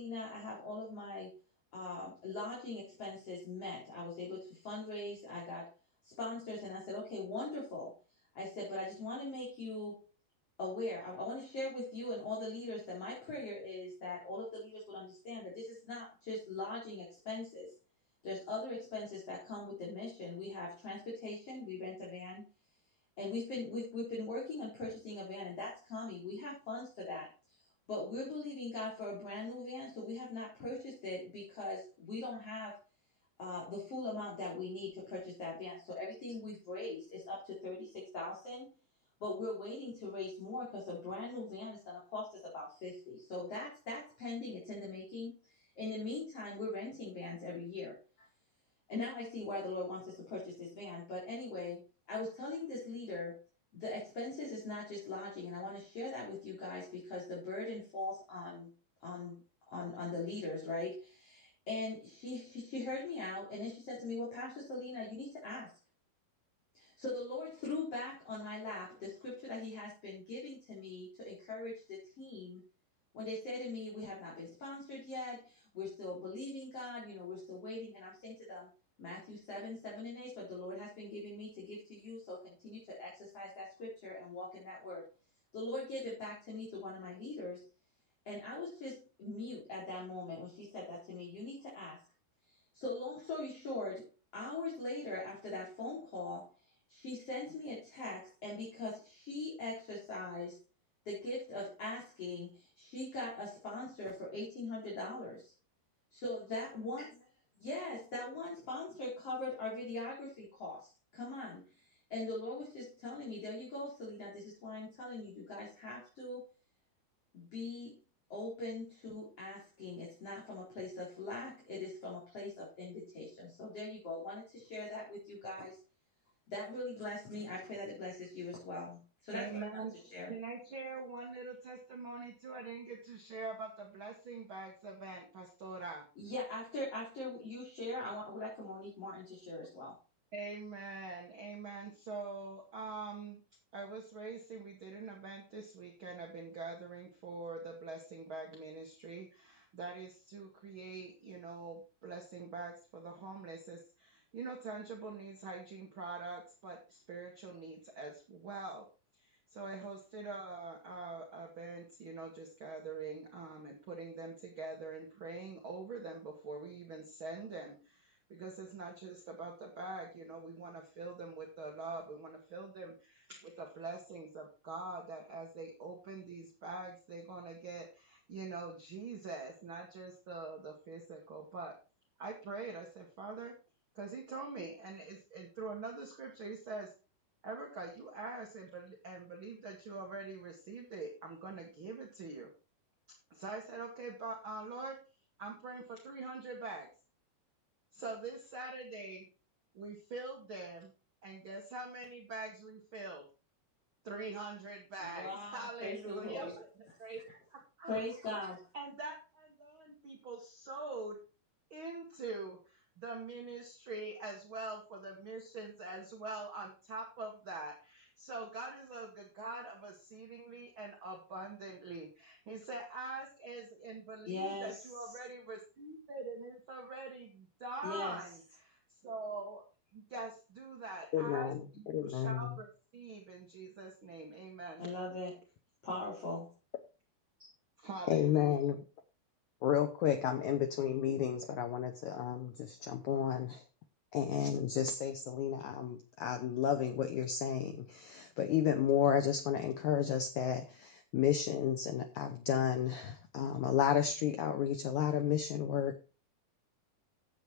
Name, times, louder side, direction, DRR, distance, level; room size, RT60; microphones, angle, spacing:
voice 1, 0.0-1.3 1.7-5.7 6.0-7.9 8.3-10.0 10.6-17.7 18.2-22.4 23.2-27.3 27.9-32.8 33.4-38.7 39.2-45.3 45.8-48.3 48.9-51.8 52.1-53.3 53.7-58.7 59.0-59.4 59.7-65.7 66.7-72.6 73.1-78.7 79.0-85.0 85.5-87.6 88.3-92.0 92.7-96.5 96.9-100.6 101.1-105.5 106.1-107.1 107.6-111.6 112.1-116.4 117.3-117.9 118.3-125.8 126.5-129.6 130.1-130.3 136.2-139.9 205.0-206.5 207.8-208.7 224.3-224.8 227.8-228.2 234.8-235.3 235.8-236.5, left 2 dB, 40° left, -5 dB, 4.7 m, -41 dB
voice 2, 129.3-129.9 130.3-136.1 140.3-143.4 143.7-158.9 159.3-181.7 182.2-183.5 184.0-186.9 187.4-192.5 193.3-195.0 195.4-196.9 197.9-199.3 199.7-200.9 201.2-203.2 204.0-207.2 207.5-208.0 208.7-211.2 211.7-229.6 229.9-234.9 237.4-237.5 237.8-238.6, right 3 dB, 45° right, 1 dB, 1.9 m, -44 dB
voice 3, 231.1-231.6 231.9-232.5 238.1-238.8 239.6-243.6 244.1-256.0, left 9 dB, 90° left, 7 dB, 1.6 m, -32 dB
10.0 x 8.3 x 4.5 m, 0.34 s
omnidirectional pair, 4.6 m